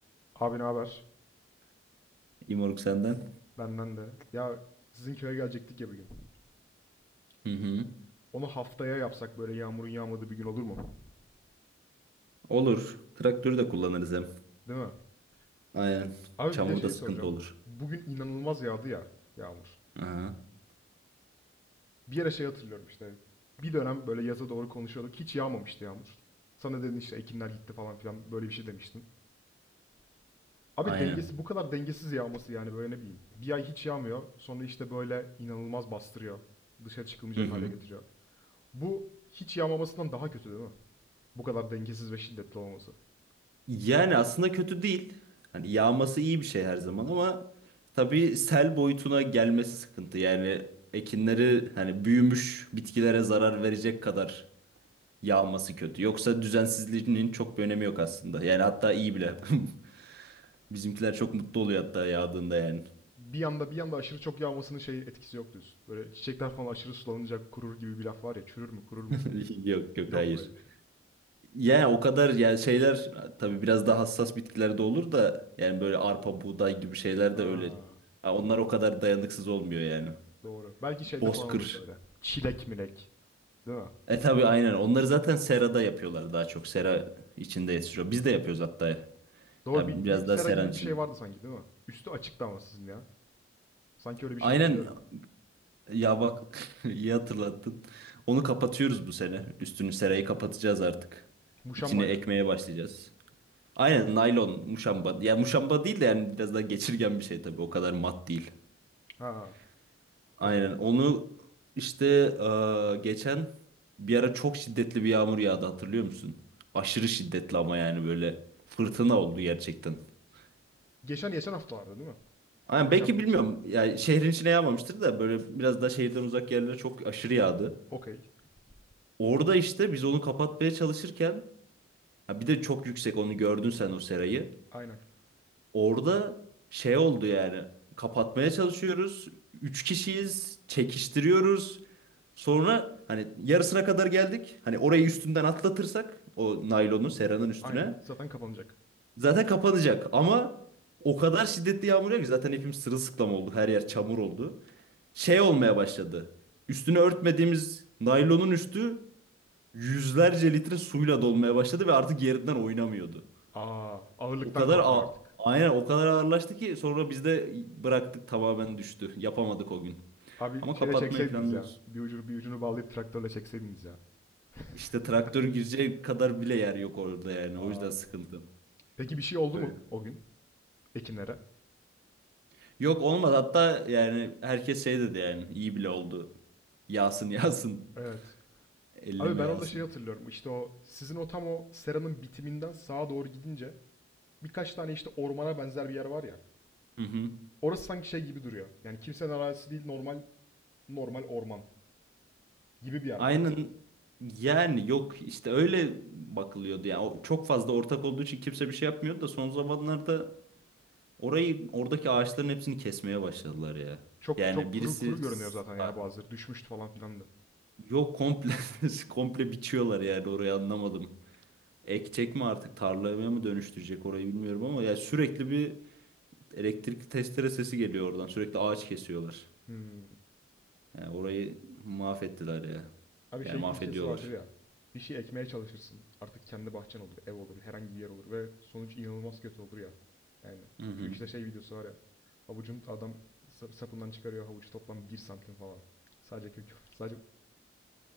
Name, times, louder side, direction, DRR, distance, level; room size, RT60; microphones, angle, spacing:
voice 1, 0.4-1.0 3.6-4.6 4.9-6.2 8.3-11.0 14.7-15.0 16.4-17.3 17.7-19.1 19.4-19.8 22.1-23.2 23.6-26.2 26.6-29.0 30.8-36.4 36.8-38.0 38.7-39.1 39.3-40.7 41.4-42.9 63.2-69.2 70.1-70.5 77.3-78.0 78.5-78.7 80.4-82.0 82.2-83.1 83.7-83.9 89.7-93.0 94.0-94.8 101.6-102.2 109.2-109.5 110.5-110.6 121.0-122.2 122.9-123.1 127.9-128.2 134.7-135.0 147.6-148.6 163.5-165.0 170.4-174.0 174.5-175.1 177.6-177.9 179.0-180.2 180.9-181.4 188.0-188.3 189.2-193.8 194.4-196.4 197.6-200.3 200.9-201.7 202.8-203.3 214.2-217.3 229.7-230.1 233.3-234.5 234.9-239.9 240.4-240.7 241.0-242.0 242.5-243.2 243.5-245.8 246.2-247.2, left 1 dB, 15° left, 9 dB, 0.3 m, -37 dB
voice 2, 2.5-3.2 7.4-7.9 12.5-14.3 15.7-16.1 16.6-17.4 20.0-20.3 30.9-31.2 37.4-37.7 43.7-45.0 45.5-47.4 48.0-50.6 50.9-54.4 55.2-59.7 60.0-60.4 60.7-62.8 69.1-70.4 71.5-77.7 78.2-80.1 81.2-81.8 84.1-87.0 87.4-89.0 89.7-90.9 94.4-94.9 95.9-101.2 101.9-103.1 103.8-108.5 110.4-111.2 111.8-113.5 114.0-116.3 116.7-118.4 118.8-120.0 122.7-127.7 129.2-131.4 132.3-134.5 135.7-136.4 136.7-137.7 138.0-139.3 139.6-141.8 142.4-146.0 146.4-147.9 149.2-150.5 151.0-154.5 155.2-156.3 156.7-159.0 159.7-163.2 164.6-165.0 165.4-169.9 170.3-171.6 174.7-178.4 179.5-179.7 182.8-186.2 186.9-187.8 189.0-189.6 197.0-197.3 203.2-203.7 204.2-210.3 211.2-214.0 214.4-215.2 215.8-215.9 217.9-221.1 221.9-225.7 226.5-229.4 230.9-232.9 233.4-234.2 240.8-241.2, right 4 dB, 55° right, 9 dB, 0.4 m, -28 dB
9.3 x 7.6 x 2.2 m, 0.62 s
head